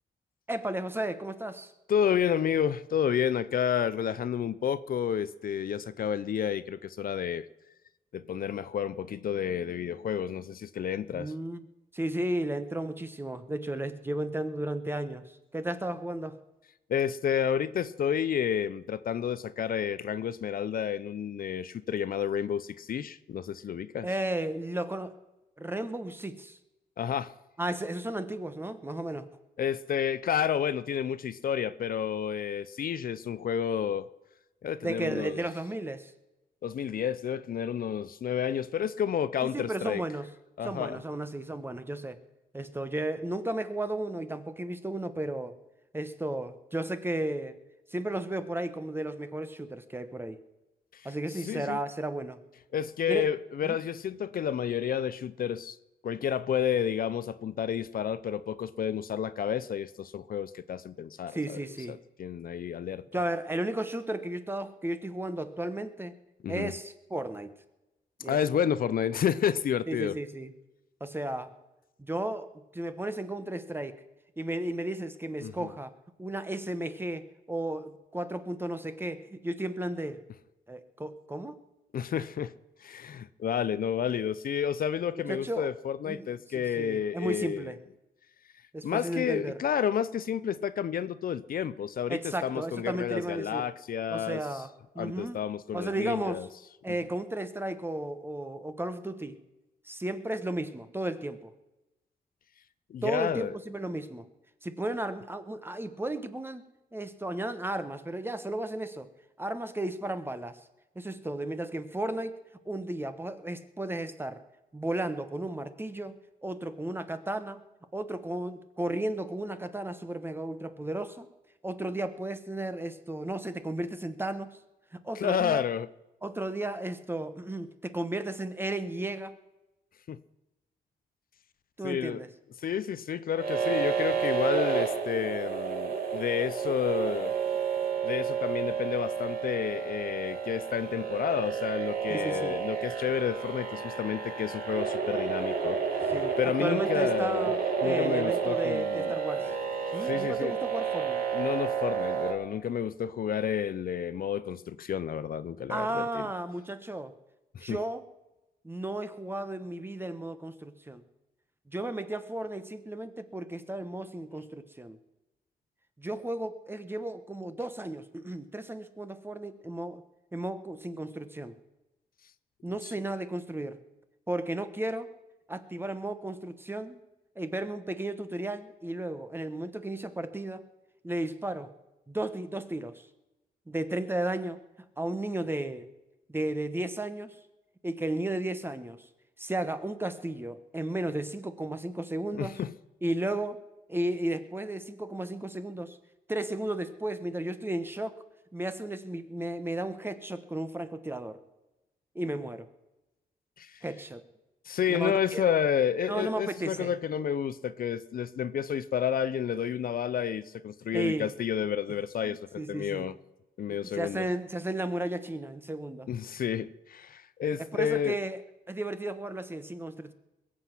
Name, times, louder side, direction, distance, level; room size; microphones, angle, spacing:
voice 1, 0.5-1.7 11.1-11.7 11.9-16.4 24.0-25.2 25.6-26.6 27.6-29.3 34.8-36.1 39.4-40.3 40.6-42.2 42.5-45.6 45.9-47.6 47.9-50.4 51.0-52.4 53.1-53.3 53.6-53.8 61.3-62.0 63.1-66.1 66.5-67.5 68.2-68.4 69.9-70.5 71.0-71.5 72.0-74.0 74.4-75.9 76.2-80.2 80.7-81.6 85.3-85.7 86.0-86.3 86.5-87.8 88.7-89.6 92.1-93.7 94.1-95.4 95.7-96.5 96.8-99.4 99.8-101.5 103.0-104.3 104.6-106.7 106.9-109.1 109.4-110.6 110.9-112.4 112.6-114.4 114.7-117.6 117.9-121.3 121.6-124.6 124.9-125.6 126.2-129.4 131.8-132.3 142.1-142.6 146.1-149.5 149.9-151.2 155.7-157.1 157.6-158.0 158.6-161.0 161.7-165.0 166.0-170.0 170.3-171.6 172.6-173.8 174.3-175.1 175.5-177.0 177.3-180.7 181.0-181.7 182.1-183.1 183.7-184.7 185.0-185.9 186.3-187.4 187.8-189.1 189.4-192.6 193.0-193.6 193.9-196.0 196.3-198.2 198.5-201.4 202.1-202.7 203.8-204.2 204.9-205.5 206.1-206.9 210.9-211.3 212.2-213.1 213.8-216.1 217.6-218.4 218.7-220.1, right 1 dB, 15° right, 1.2 m, -34 dB
voice 2, 1.9-7.5 8.1-11.3 16.9-24.1 27.0-27.3 29.6-34.1 34.6-35.4 36.6-40.0 40.6-41.0 50.9-51.1 51.4-51.8 52.7-55.8 56.0-61.6 61.9-63.1 66.4-66.7 68.3-70.1 75.4-75.7 81.9-82.5 82.8-87.7 88.8-94.6 95.0-96.5 96.9-97.0 102.9-103.5 125.1-125.9 130.1-130.2 131.8-132.2 132.6-137.3 138.0-147.5 147.8-149.1 150.1-150.5 151.3-156.2 157.5-157.8 172.8-172.9 192.3-192.7 203.6-203.8 204.7-213.1 213.6-214.3 216.1-218.2, left 8 dB, 60° left, 0.6 m, -30 dB
sound 1, 133.4-152.3, right 6 dB, 60° right, 2.7 m, -30 dB
21.0 x 8.0 x 6.0 m
cardioid pair, 100°, 17 cm